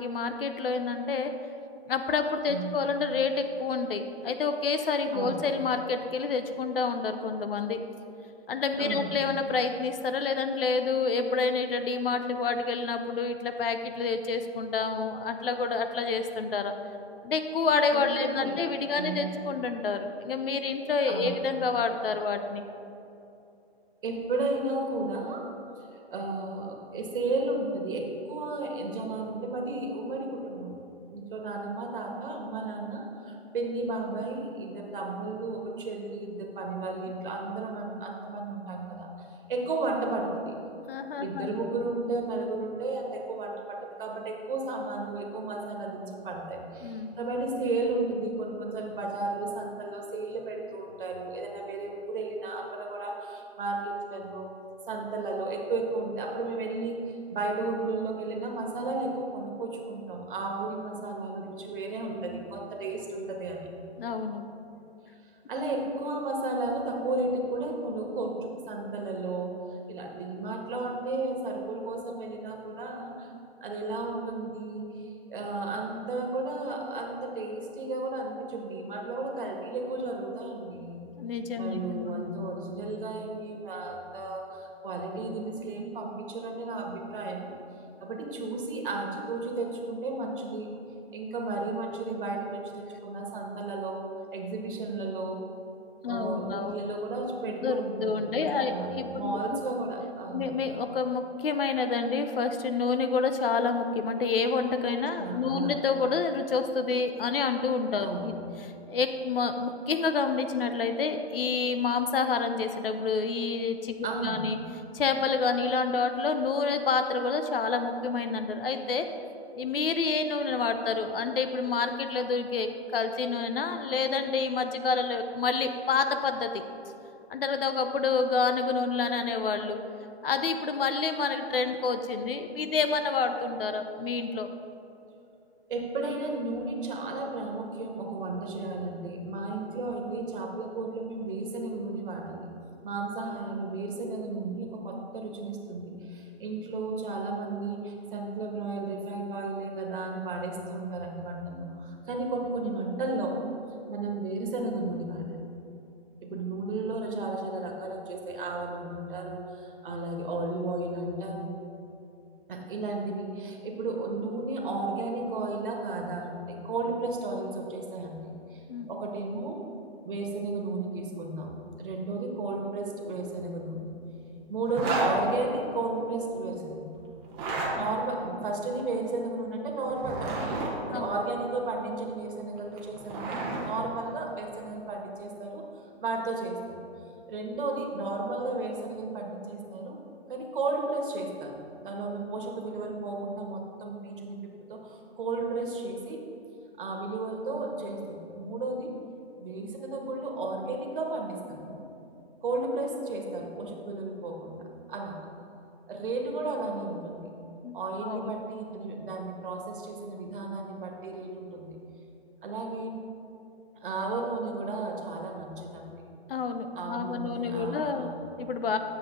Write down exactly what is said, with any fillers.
ఈ మార్కెట్‌లో ఏందంటే అప్పుడప్పుడు తెచ్చుకోవాలంటే రేట్ ఎక్కువుంటాయి. అయితే ఒకేసారి హోల్‌సేల్ మార్కెట్‌కెళ్ళి తెచ్చుకుంటా ఉంటారు కొంతమంది. అంటే మీరు అట్లా ఏమన్నా ప్రయత్నిస్తారా? లేదంటే లేదు ఎప్పుడైనా ఇట్లా డీమార్ట్‌లకి వాటికెళ్ళినప్పుడు ఇట్లా ప్యాకెట్లు తెచ్చేసుకుంటాము. అట్లా కూడా అట్లా చేస్తుంటారా? అంటే ఎక్కువ వాడేవాళ్ళేందంటే విడిగానే తెచ్చుకుంటుంటారు. ఇంక మీరు ఇంట్లో ఏ విధంగా వాడతారు వాటిని? ఎప్పుడైనా కూడా ఆహ్, సేల్ ఉంటది. ఎక్కువ జనాలుంటే మాది ఉమ్మడి కుటుంబం. ఇంట్లో నానమ్మ, తాత, అమ్మ, నాన్న, పిన్ని, బాబాయ్, ఇద్దరు తమ్ముళ్ళు, ఒక చెల్లి, ఇద్దరు పని వాళ్ళు ఇట్లా అందరం అన్ అంతమంది ఉంటాం కదా! ఎక్కువ వంట పడతది. ఆహాహా! ఇద్దరు, ముగ్గురు ఉంటే, నలుగురు ఉంటే అంత ఎక్కువ వంట పట్టదు. కాబట్టి ఎక్కువ సామాన్లు, ఎక్కువ మసాలా దినుసులు పడతాయి. హ్మ్. కాబట్టి సేల్ ఉంటుంది. కొన్ని కొన్ని సార్లు బజార్‌లో, సంతల్లో సేల్‌లు పెడుతూ ఉంటారు. ఏదైనా వేరే ఊరెళ్ళినా అక్కడ గూడా మార్కెట్‌లలో, సంతలలో ఎక్కువ ఎక్కువ ఉంటాయి. అప్పుడు మేమెళ్లి బయట ఊర్లలోకెళ్ళినా మసాలాలు ఎక్కువ కొనుక్కొచ్చుకుంటాం. ఆ ఊరి మసాలాల రుచి వేరే ఉంటది. కొంత టేస్ట్ ఉంటది అని. అవును. అలా ఎక్కువ మసాలాలు తక్కువ రేటుకి కూడా కొనుక్కోవచ్చు సంతలలో. ఇలా డీమార్ట్‌లో అంటే సరుకుల కోసం వెళ్ళినా కూడా అదెలా ఉంటుంది ఆహ్, అంత కూడా అంత టేస్టీగా కూడా అనిపించదు. డీమార్ట్‌లో కూడా కల్తీలు ఎక్కువ జరుగుతాయండి. నిజమే. వాళ్ళు అంత ఒరిజినల్‌గా ఏమి అంత క్వాలిటీ దినుసులేమి పంపించరని నా అభిప్రాయం. కాబట్టి చూసి ఆచితూచి తెచ్చుకుంటే మంచిది. ఇంకా మరీ మంచిది బయట నుంచి తెచ్చుకున్న సంతలలో, ఎగ్జిబిషన్‌లలో ఆహ్, అవునవును. వీటిలలో గూడా పెడుతూ దొరుకుతూ ఉంటారు. ఉంటాయి. అయి వేస్తారు. ఇప్పుడు మాల్స్‌లో గూడా. మీ అవును. మీ ఒక ముఖ్యమైనదండి ఫస్ట్ నూనె గూడా చాలా ముఖ్యం. అంటే ఏ వంటకైనా చాలా. నూనెతో కూడా రుచొస్తది అని అంటూ ఉంటారు. ఇ అవును. ఎక్ మ ముఖ్యంగా గమనించినట్లయితే ఈ మాంసాహారం చేసేటప్పుడు ఈ చికెన్ అవును. గానీ, చేపలు గానీ ఇలాంటి వాటిలో నూనె పాత్ర కూడా చాలా ముఖ్యమైనదంటారు. అయితే ఈ మీరు ఏ నూనె వాడతారు? అంటే ఇప్పుడు మార్కెట్‌లో దొరికే కల్తీ నూనెనా? లేదంటే ఈ మధ్య కాలంలో మళ్ళీ పాత పద్ధతి అంటారు కదా! ఒకప్పుడు గానుగ నూనెలని అనేవాళ్ళు. అది ఇప్పుడు మళ్ళీ మనకి ట్రెండ్‌కొచ్చింది. ఇదేమన్నా వాడుతుంటారా మీ ఇంట్లో? ఎప్పుడైనా నూనె చాలా ప్రాముఖ్యం ఒక వంట చేయాలంటే. మా ఇంట్లో అయితే చేపల కూరలో మేము వేరుశనగ నూనె వాడాలి. మాంసాహారాల్లో వేరుశనగ నూనె ఒక కొత్త రుచినిస్తుంది. ఇంట్లో చాలామంది సన్‌ఫ్లవర్ ఆయిల్, రిఫైన్డ్ ఆయిలే కదా అని వాడేస్తూ ఉంటారు అన్ని వంటల్లో. కానీ కొన్ని కొన్ని వంటల్లో మనం వేరుశనగ నూనె వాడాలి. ఇప్పుడు నూనెల్లో చాలా చాలా రకాలొచ్చేసాయి. ఆవ నూనంటారు, అలాగే ఆలివ్ ఆయిల్ అంటారు. ఆ! ఇలాంటివి. ఇప్పుడు నూనె ఆర్గానిక్ ఆయిలా కాదా అంటే కోల్డ్ ప్రెస్డ్ ఆయిల్స్ వచ్చేసాయండి. హ్మ్. ఒకటేమో వేరుశనగ నూనె తీసుకుందాం. రెండోది కోల్డ్ ప్రెస్డ్ వేరుశనగ నూనె. మూడోది ఆర్గానిక్ కోల్డ్ ప్రెస్డ్ వేరుశనగ నూనె. నార్మల్ ఫస్ట్‌ది వేరుశనగ నూనె అంటే నార్మల్‌గా. ఇప్పుడు అవును. ఆర్గానిక్‌గా పండించిన వేరుశనగలతో చేసే నూనె నార్మల్‌గా వేరుశనగలు పండించేస్తారు. వాటితో చేస్తారు. రెండోది నార్మల్‌గా వేరుశనగలు పండించేస్తారు. కానీ కోల్డ్ ప్రెస్ చేస్తారు. దానిలో ఉన్న పోషక విలువలు పోకుండా మొత్తం పీచుని, పిప్పుతో కోల్డ్ ప్రెస్ చేసి ఆ విలువలతో చేస్తారు. మూడోది వేరుశనగ గుళ్ళు ఆర్గానిక్‌గా పండిస్తారు. కోల్డ్ ప్రెస్ చేస్తారు పోషక విలువలు పోకుండా. అలాగా. రేట్ గూడా అలానే ఉంటుంది. హ్మ్. ఆయిల్‌ని అవును. బట్టి దాన్ని దాన్ని ప్రాసెస్ చేసిన విధానాన్ని బట్టి రేట్ ఉంటుంది. అలాగే ఆవ నూనె కూడా చాలా మంచిదండి. అవును. ఆవ ఆవ నూనె, నూనె గూడా ఆవ ఇప్పుడు బా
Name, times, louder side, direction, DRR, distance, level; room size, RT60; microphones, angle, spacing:
voice 1, 0.0-1.3 1.9-7.8 8.5-16.7 17.2-22.6 40.9-41.5 46.8-47.1 64.0-64.4 81.2-82.2 96.0-96.7 97.6-99.6 100.3-108.4 108.9-114.6 114.9-119.1 119.5-126.5 127.3-129.8 130.2-134.5 168.7-168.9 177.8-177.9 180.9-181.1 207.6-207.8 208.0-208.3 216.3-218.1 218.4-218.8, left 4 dB, 60° left, 8 dB, 0.7 m, -28 dB
voice 2, 2.5-2.8 5.1-5.4 8.8-9.1 17.9-18.6 18.9-19.4 21.0-21.4 24.0-25.4 26.1-30.8 31.1-40.5 41.2-54.5 54.9-63.7 65.5-69.5 69.9-73.3 73.6-81.0 81.6-87.5 88.0-90.7 91.1-94.0 94.3-95.4 96.1-100.5 105.2-105.7 108.0-108.3 114.0-114.5 135.7-142.5 142.8-153.4 153.9-155.4 156.2-161.5 162.5-168.6 168.9-169.6 170.0-173.9 174.5-177.1 177.7-180.3 180.9-185.6 186.0-186.8 187.3-190.0 190.3-191.6 191.8-196.2 196.8-198.9 199.4-201.8 202.4-205.2 205.9-207.3 207.7-211.8 212.4-213.0 213.8-216.1 216.7-218.4, right 2 dB, 50° right, 1 dB, 1.5 m, -33 dB
Zipper (clothing), 174.7-175.1 177.2-177.7 179.8-180.7 182.6-183.7, right 3 dB, 15° right, 0.9 m, -31 dB
10.5 x 7.2 x 3.7 m, 2.8 s
hypercardioid pair, 150°, 33 cm